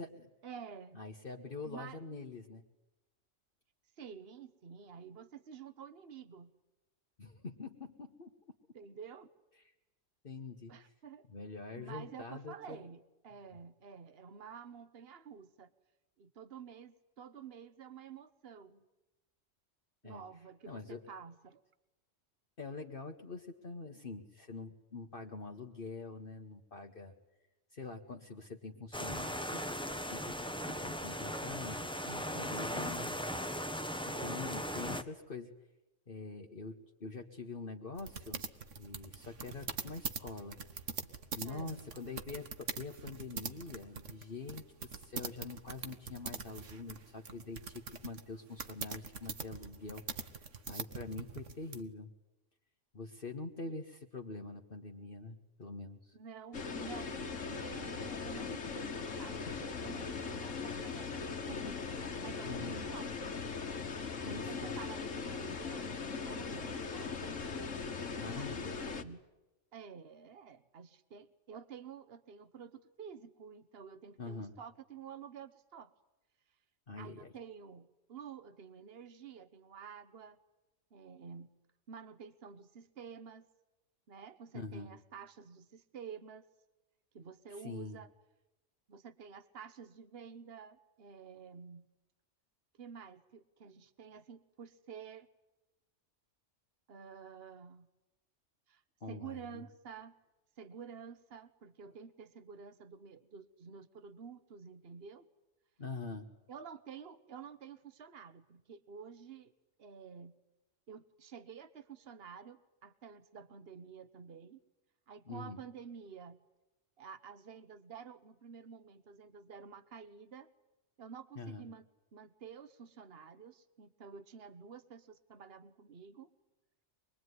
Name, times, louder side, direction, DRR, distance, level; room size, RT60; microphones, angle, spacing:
voice 1, 0.4-1.0 1.6-2.0 4.0-6.5 8.7-9.3 10.7-11.2 11.7-15.7 16.2-18.8 20.0-21.6 32.0-32.5 34.1-34.6 41.4-41.8 56.1-63.3 64.3-67.6 68.4-69.2 69.7-75.9 77.0-80.4 80.9-81.5 81.9-83.5 84.1-86.4 87.1-88.1 88.9-91.9 92.7-95.3 96.9-97.9 98.7-98.8 99.1-100.1 100.6-105.3 106.5-109.5 109.8-110.3 110.9-114.6 115.1-116.4 117.0-120.5 121.0-121.8 122.1-126.3, right 6 dB, 55° right, 14 dB, 1.4 m, -50 dB
voice 2, 0.9-2.6 7.2-8.6 9.6-9.7 10.2-10.7 11.3-12.8 20.0-20.2 20.7-21.0 22.6-27.1 27.7-29.6 30.1-31.9 32.3-33.2 33.6-35.5 36.1-36.7 37.0-38.4 38.8-40.6 41.3-50.4 50.7-52.1 52.9-56.2 62.5-62.8 64.2-64.8 68.1-69.0 74.2-74.5 76.9-77.3 84.5-84.9 87.5-88.0 99.0-99.6 105.8-106.3 115.2-115.6 121.3-121.7, left 3 dB, 45° left, 2 dB, 1.6 m, -45 dB
sound 1, 28.9-35.0, equal, 5° left, 1.1 m, -38 dB
sound 2, 38.0-51.8, right 5 dB, 70° right, 1.8 m, -43 dB
sound 3, 56.5-69.0, left 5 dB, 80° left, 1.9 m, -40 dB
25.0 x 21.5 x 9.6 m, 0.99 s
omnidirectional pair, 1.3 m